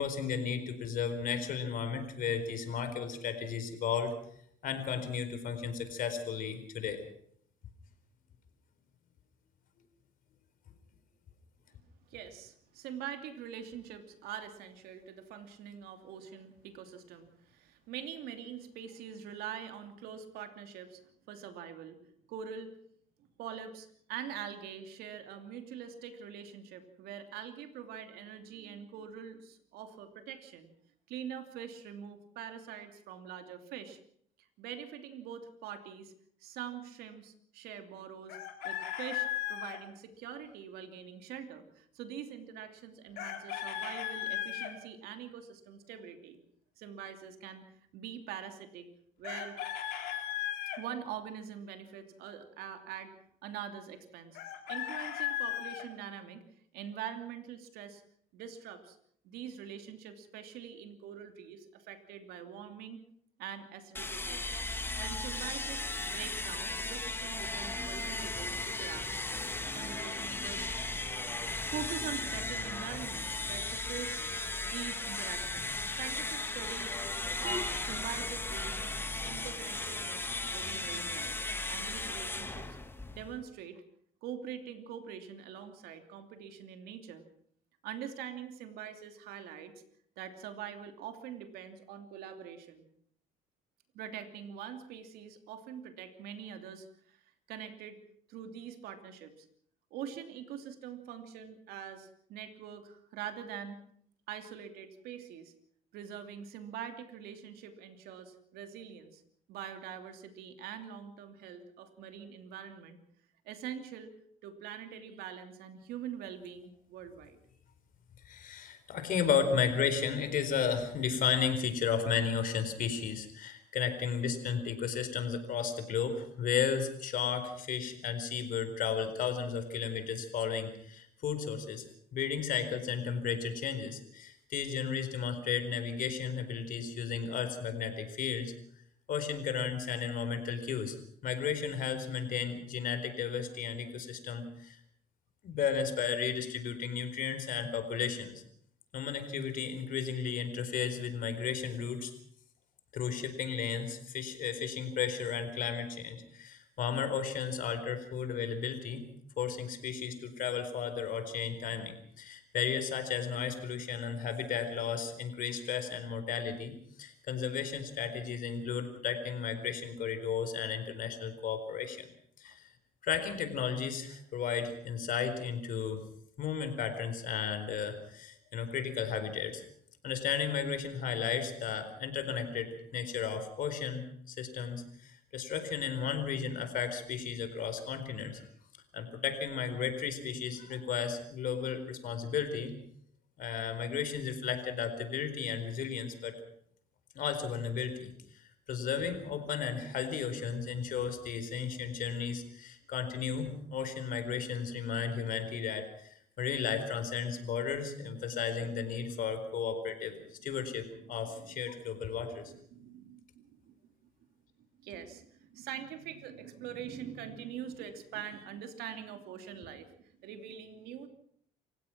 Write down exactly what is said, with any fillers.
reinforcing the need to preserve natural environment where these remarkable strategies evolved and continue to function successfully today. Yes, symbiotic relationships are essential to the functioning of ocean ecosystem. Many marine species rely on close partnerships for survival. Coral, polyps, and algae share a mutualistic relationship where algae provide energy and corals offer protection. Cleaner fish remove parasites from larger fish, benefiting both parties. Some shrimps share burrows with fish, providing security while gaining shelter. So these interactions enhances survival, efficiency, and ecosystem stability. Symbiosis can be parasitic, where one organism benefits uh, uh, at another's expense, influencing population dynamic. Environmental stress disrupts these relationships, especially in coral reefs affected by warming and acidification. When symbiosis breaks down, ecosystem becomes vulnerable to collapse. Conservation focus on protecting environments that supports these interactions. Scientific studies of symbiotic relationships integrate across marine life, and these relationships demonstrate cooperating cooperation alongside competition in nature. Understanding symbiosis highlights that survival often depends on collaboration. Protecting one species often protect many others connected through these partnerships. Ocean ecosystem function as network rather than isolated species. Preserving symbiotic relationship ensures resilience, biodiversity, and long-term health of marine environment, essential to planetary balance and human well-being worldwide. Talking about migration, it is a defining feature of many ocean species, connecting distant ecosystems across the globe. Whales, shark, fish, and seabird travel thousands of kilometers following food sources, breeding cycles, and temperature changes. These journeys demonstrate navigation abilities using Earth's magnetic fields, ocean currents, and environmental cues. Migration helps maintain genetic diversity and ecosystem balanced by redistributing nutrients and populations. Human activity increasingly interferes with migration routes through shipping lanes, fish, uh, fishing pressure, and climate change. Warmer oceans alter food availability, forcing species to travel farther or change timing. Barriers such as noise pollution and habitat loss increase stress and mortality. Conservation strategies include protecting migration corridors and international cooperation. Tracking technologies provide insight into movement patterns and uh, you know, critical habitats. Understanding migration highlights the interconnected nature of ocean systems. Destruction in one region affects species across continents, and protecting migratory species requires global responsibility. Uh, migrations reflect adaptability and resilience, but also vulnerability. Preserving open and healthy oceans ensures these ancient journeys continue. Ocean migrations remind humanity that marine life transcends borders, emphasizing the need for cooperative stewardship of shared global waters. Yes, scientific exploration continues to expand understanding of ocean life, revealing new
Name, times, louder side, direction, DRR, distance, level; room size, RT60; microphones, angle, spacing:
voice 1, 0.0-4.2 4.6-7.0 118.2-131.8 132.1-138.5 139.1-141.0 141.2-144.8 145.4-148.4 148.9-152.1 152.9-159.0 159.4-172.1 172.4-172.7 173.0-176.0 176.4-179.6 180.0-188.4 188.9-192.7 193.4-196.3 197.1-212.5, left 7 dB, 65° left, 9 dB, 4.5 m, -34 dB
voice 2, 12.1-21.0 21.3-22.0 22.3-22.7 23.2-30.7 31.1-34.0 34.6-36.1 36.4-38.4 38.6-46.4 46.8-47.6 47.9-48.9 49.2-49.6 50.7-53.1 53.4-54.4 54.7-56.4 56.7-58.0 58.3-59.0 59.2-63.0 63.4-64.7 65.0-69.2 69.7-70.7 71.7-74.3 74.6-76.9 77.4-79.0 79.2-81.4 81.7-82.8 83.1-83.8 84.2-87.2 87.8-89.7 90.2-92.8 93.9-97.2 97.5-98.0 98.3-99.5 99.9-103.8 104.3-105.5 105.9-109.2 109.5-113.0 113.4-114.1 114.4-117.4 172.4-172.6 211.2-211.6 212.0-213.8 214.8-221.1, right 9 dB, 85° right, 7 dB, 2.9 m, -44 dB
Chicken rooster, 38.3-39.8 43.2-44.7 49.2-50.8 54.3-55.8, left 12 dB, 85° left, 3.8 m, -36 dB
sound 1, 63.9-83.4, left 2 dB, 15° left, 1.7 m, -36 dB
28.0 x 16.0 x 6.1 m, 0.65 s
cardioid pair, 90°, 15 cm